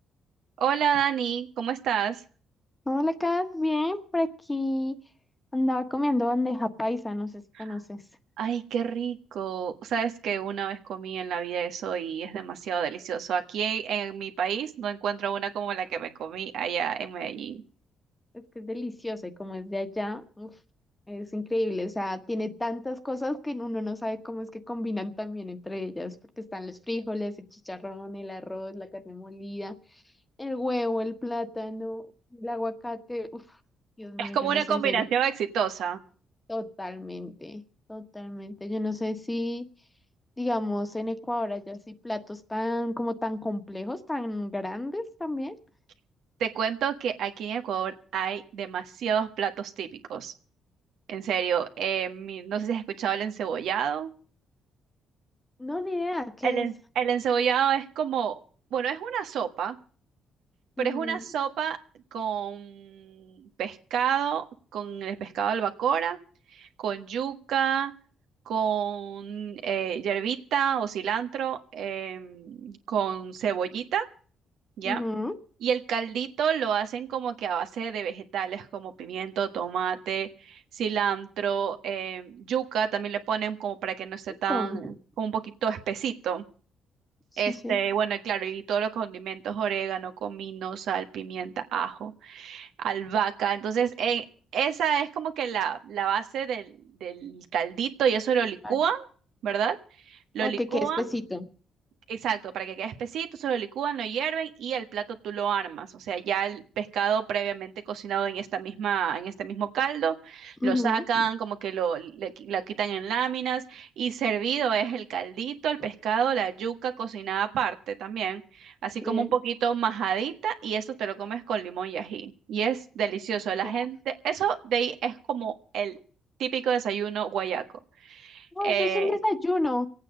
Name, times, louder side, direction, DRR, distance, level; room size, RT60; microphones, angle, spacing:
voice 1, 0.6-2.2 7.6-7.7 8.4-17.6 34.2-36.0 46.4-50.3 51.1-54.1 56.4-58.3 58.7-59.8 60.8-61.8 62.1-64.4 64.7-66.2 66.5-67.9 68.5-74.1 74.8-75.0 75.6-86.4 87.4-94.2 94.5-96.7 97.0-99.0 99.4-99.7 100.1-101.1 102.1-126.0 126.4-127.6 128.0-129.1, right 8 dB, 80° right, 6 dB, 1.5 m, -29 dB
voice 2, 2.8-5.0 5.5-8.0 18.3-20.5 21.1-29.8 30.4-33.4 34.0-35.0 36.5-37.6 37.9-39.7 40.4-45.6 55.6-56.7 60.8-61.2 74.8-75.4 84.5-84.8 87.5-87.8 98.6-98.8 100.4-101.5 110.6-111.0 119.0-119.3 123.6-123.9 128.5-129.9, left 1 dB, 15° left, 9 dB, 1.4 m, -31 dB
25.5 x 8.9 x 5.1 m, 0.43 s
cardioid pair, 90°, 0 cm